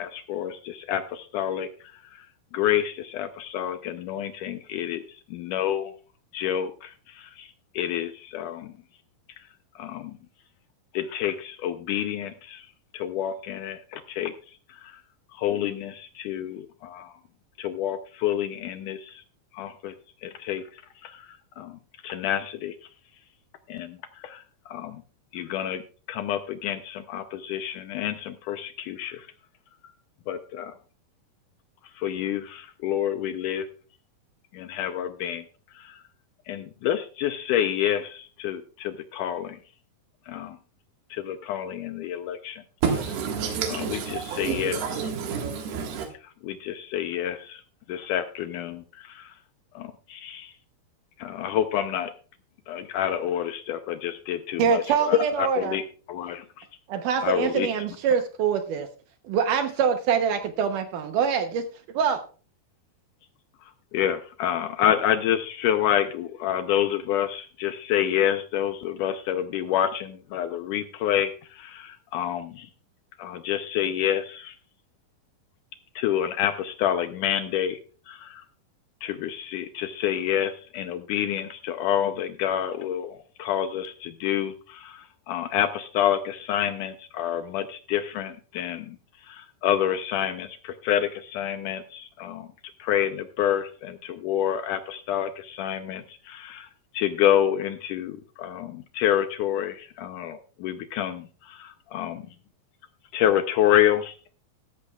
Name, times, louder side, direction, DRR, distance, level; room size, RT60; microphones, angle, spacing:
voice 1, 0.0-2.3 2.5-5.0 5.3-5.9 6.3-8.7 9.4-9.5 9.8-10.2 10.9-12.7 12.9-14.3 14.7-15.0 15.3-17.1 17.6-19.2 19.5-19.9 20.2-22.9 23.7-25.0 25.3-25.8 26.1-29.3 30.3-30.7 32.0-33.7 34.5-35.4 35.7-36.0 36.5-39.6 40.3-40.6 41.1-42.6 43.7-44.8 46.4-47.6 47.9-49.4 49.8-50.5 51.2-52.1 52.7-55.8 56.1-56.7 57.2-57.7 63.9-72.7 73.2-74.6 76.0-77.8 78.1-78.4 79.0-89.0 89.2-92.5 92.8-96.7 96.9-102.3 103.1-104.2, left 10 dB, 80° left, 9 dB, 1.9 m, -28 dB
voice 2, 42.8-46.1, right 6 dB, 90° right, 3 dB, 3.8 m, -29 dB
voice 3, 54.6-55.8 56.9-58.9 59.3-61.6 62.0-62.2, right 7 dB, 70° right, 7 dB, 2.2 m, -24 dB
14.5 x 13.5 x 2.3 m, 0.37 s
omnidirectional pair, 4.4 m